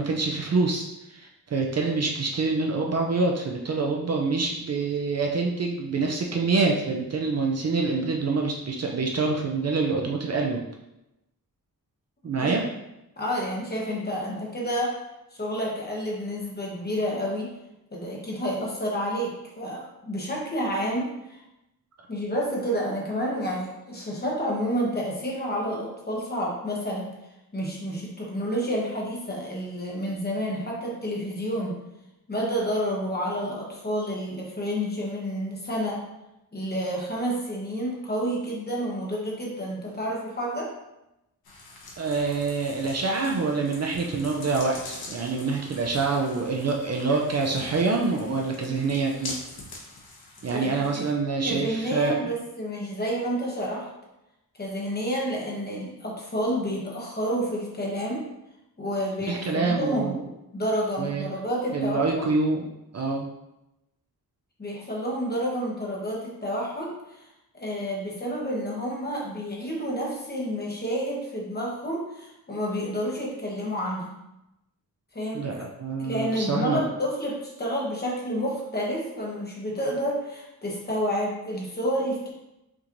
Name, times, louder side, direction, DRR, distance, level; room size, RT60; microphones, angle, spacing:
voice 1, 0.0-10.6 12.2-12.6 42.0-49.3 50.4-52.2 59.3-60.3 61.0-61.3 61.7-63.3 75.3-76.8, right 4 dB, 45° right, 0 dB, 0.5 m, -26 dB
voice 2, 13.2-15.0 15.3-17.5 17.9-21.4 22.1-27.1 27.5-31.8 32.3-36.1 36.5-40.7 50.5-51.0 51.4-53.9 54.6-58.2 58.8-60.1 60.5-62.3 64.6-67.3 67.5-74.1 75.1-75.6 76.0-82.3, equal, 25° left, -3 dB, 1.1 m, -29 dB
sound 1, 41.4-51.1, left 2 dB, 80° left, 1.1 m, -43 dB
5.9 x 3.0 x 2.6 m, 0.92 s
wide cardioid pair, 155°, 36 cm